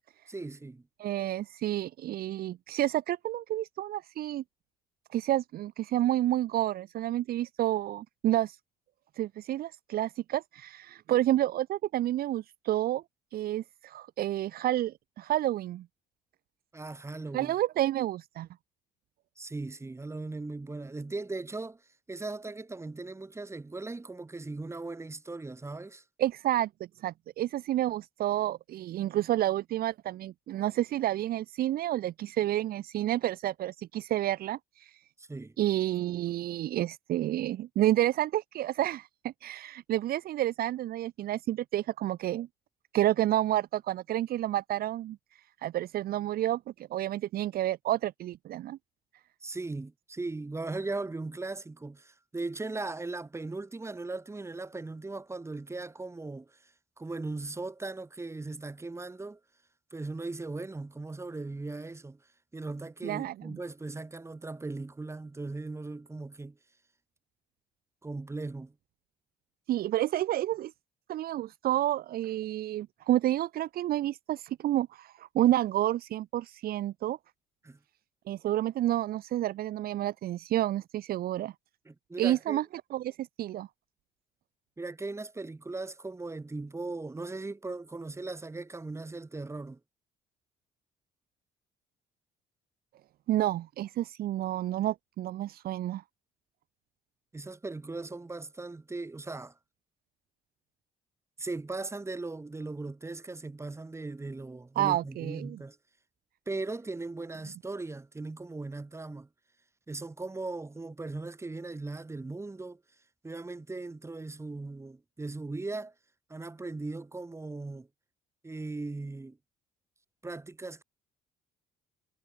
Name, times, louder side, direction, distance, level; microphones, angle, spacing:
voice 1, 0.3-0.8 16.7-17.5 19.4-21.8 22.1-26.0 35.2-35.6 49.4-59.4 59.9-62.2 62.5-66.6 68.0-68.7 77.6-77.8 81.9-82.6 84.8-89.8 97.3-99.6 101.4-105.8 106.5-109.3 109.9-112.8 113.2-115.9 116.3-117.9 118.4-119.4 120.2-120.8, right 3 dB, 15° right, 5.7 m, -38 dB
voice 2, 1.0-4.4 5.1-8.6 9.2-13.0 13.3-15.8 17.3-18.5 26.2-26.7 27.0-34.9 35.6-42.5 42.9-45.2 45.6-46.6 46.9-48.8 63.0-63.6 69.7-70.7 71.1-77.2 78.3-81.5 82.2-82.6 82.9-83.7 93.3-96.0 104.8-105.6, right 13 dB, 65° right, 1.0 m, -30 dB
cardioid pair, 110°, 17 cm